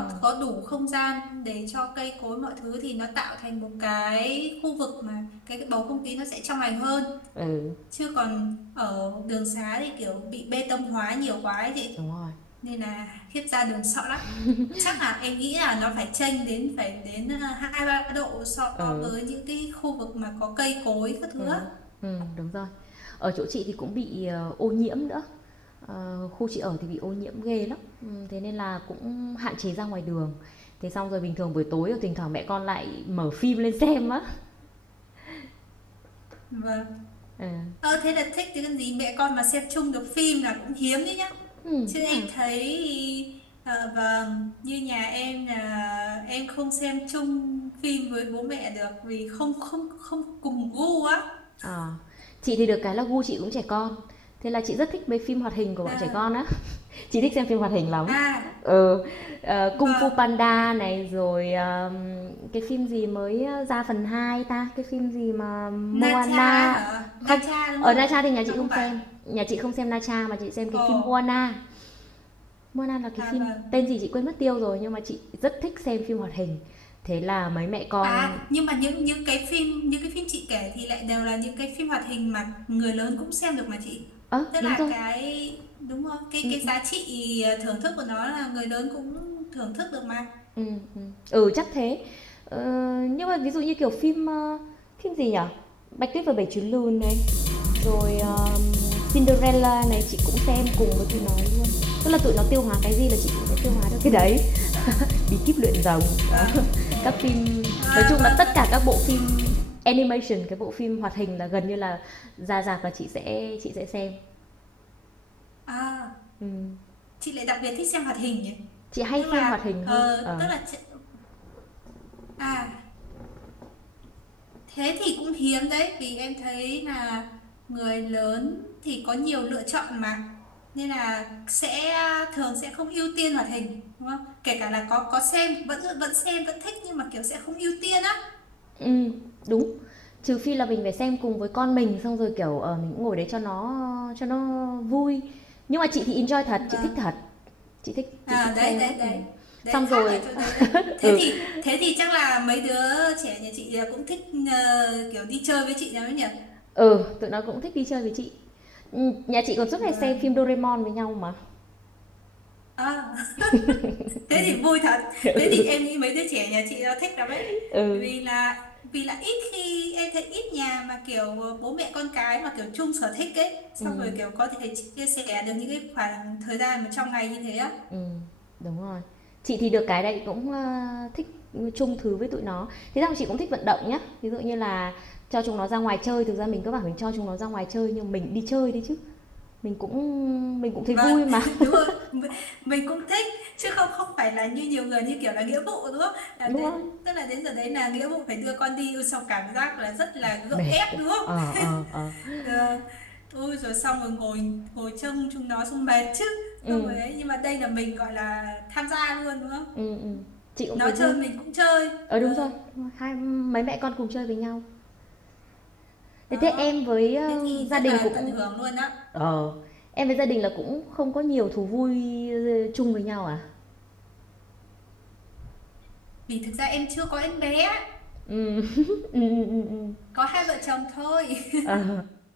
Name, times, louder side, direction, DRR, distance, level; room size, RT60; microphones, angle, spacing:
voice 1, 0.0-7.1 8.0-11.9 12.6-14.2 14.8-21.7 36.5-36.9 37.8-41.3 41.9-43.2 43.7-51.2 51.6-51.8 55.9-56.3 58.1-58.4 59.7-60.2 65.9-68.0 68.6-68.9 70.7-71.1 73.2-73.7 78.0-84.0 84.5-90.3 103.6-103.8 106.3-106.6 107.8-108.5 115.7-116.2 117.2-118.6 119.2-119.5 119.9-120.6 120.9-121.0 122.4-122.8 124.7-127.3 127.7-130.2 130.7-133.7 134.0-138.2 146.6-147.0 148.3-149.2 149.6-150.7 151.0-151.3 151.6-156.4 159.8-160.3 162.8-163.5 164.3-167.4 167.9-168.6 168.9-173.5 173.8-177.8 190.9-201.7 202.1-206.4 206.7-209.7 210.7-212.5 216.3-216.6 217.3-218.9 226.3-227.8 230.1-231.7, left 3 dB, 90° left, 4 dB, 3.7 m, -27 dB
voice 2, 7.4-7.8 12.0-12.3 14.1-15.0 18.8-19.1 21.4-21.7 22.0-25.3 25.9-34.4 35.2-35.5 37.4-38.0 41.6-42.3 51.6-54.0 54.4-66.8 67.2-67.5 67.8-72.1 72.7-78.4 84.3-84.9 86.4-86.7 90.6-94.7 95.0-95.5 95.9-97.3 97.7-101.8 102.0-109.6 109.9-114.2 116.4-116.8 118.9-120.5 122.2-122.3 123.1-123.5 138.8-147.2 147.8-149.3 149.5-151.6 156.8-158.3 158.6-161.4 163.4-164.6 165.2-165.7 167.3-168.1 173.8-174.3 177.9-178.3 178.6-179.1 179.4-181.3 181.5-189.0 189.6-191.8 193.6-193.8 196.5-196.9 200.5-200.8 201.3-202.8 206.6-207.0 209.8-210.3 210.6-211.2 212.1-214.6 216.3-218.3 219.1-219.6 220.0-223.5 228.3-230.0 230.3-230.5 231.7-232.0, left 1 dB, 5° left, 8 dB, 1.0 m, -26 dB
sound 1, 97.0-109.6, equal, 30° left, 4.5 m, -23 dB
27.5 x 13.0 x 8.0 m, 0.64 s
head